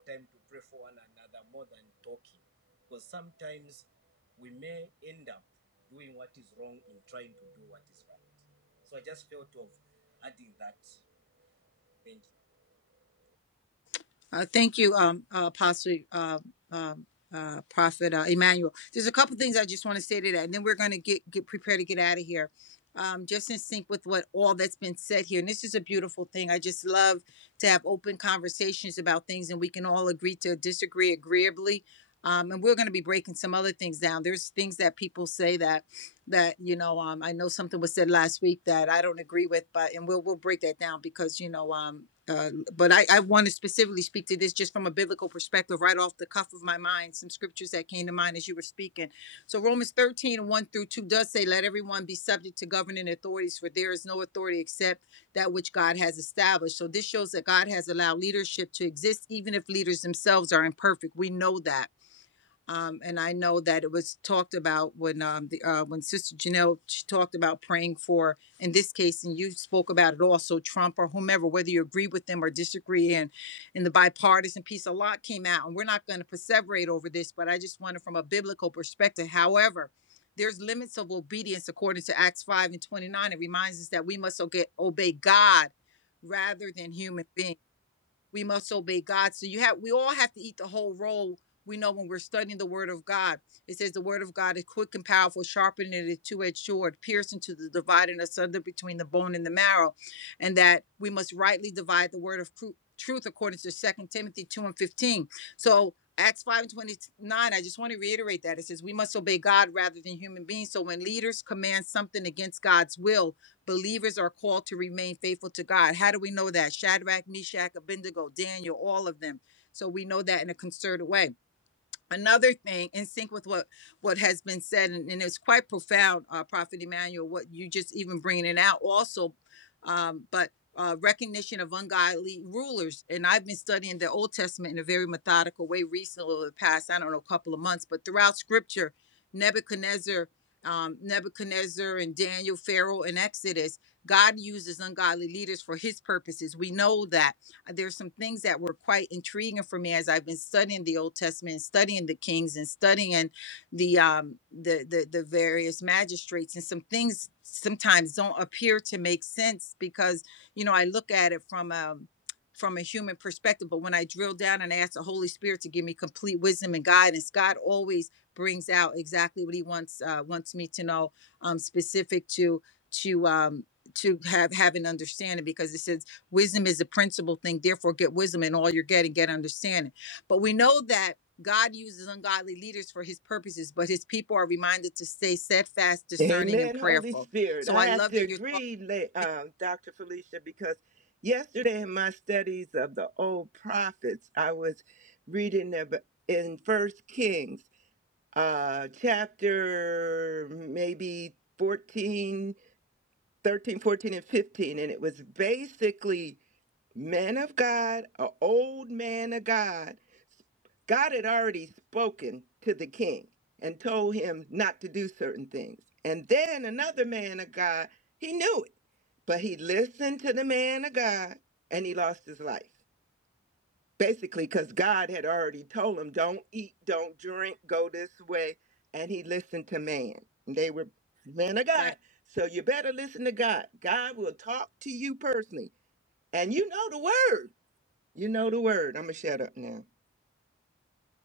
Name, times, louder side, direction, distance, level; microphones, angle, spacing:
voice 1, 0.0-5.5 5.8-13.4, right 2 dB, 55° right, 5.4 m, -50 dB
voice 2, 14.3-16.4 16.7-17.0 17.3-22.5 22.9-27.2 27.6-31.8 32.2-55.0 55.3-61.9 62.7-79.9 80.4-85.7 86.3-87.5 88.3-91.4 91.7-93.4 93.8-102.7 103.0-105.9 106.2-113.3 113.7-119.4 119.8-121.3 122.1-129.3 129.8-130.5 130.8-138.9 139.3-140.3 140.6-143.7 144.0-147.3 147.7-157.3 157.5-162.1 162.6-168.1 168.4-171.1 171.4-172.6 172.9-173.6 174.0-187.2 187.7-188.4 231.8-231.9, left 5 dB, 70° left, 0.7 m, -27 dB
voice 3, 186.2-190.7 191.2-194.7 195.3-196.0 196.3-197.6 198.4-201.3 201.6-202.5 203.4-206.3 206.9-210.0 210.9-213.2 213.6-215.8 216.0-217.9 218.2-218.7 219.3-221.4 221.7-222.6 224.0-228.5 228.9-230.2 230.5-230.9 231.3-231.9 232.3-235.7 236.3-237.5 238.2-239.8, right 3 dB, 40° right, 1.1 m, -30 dB
head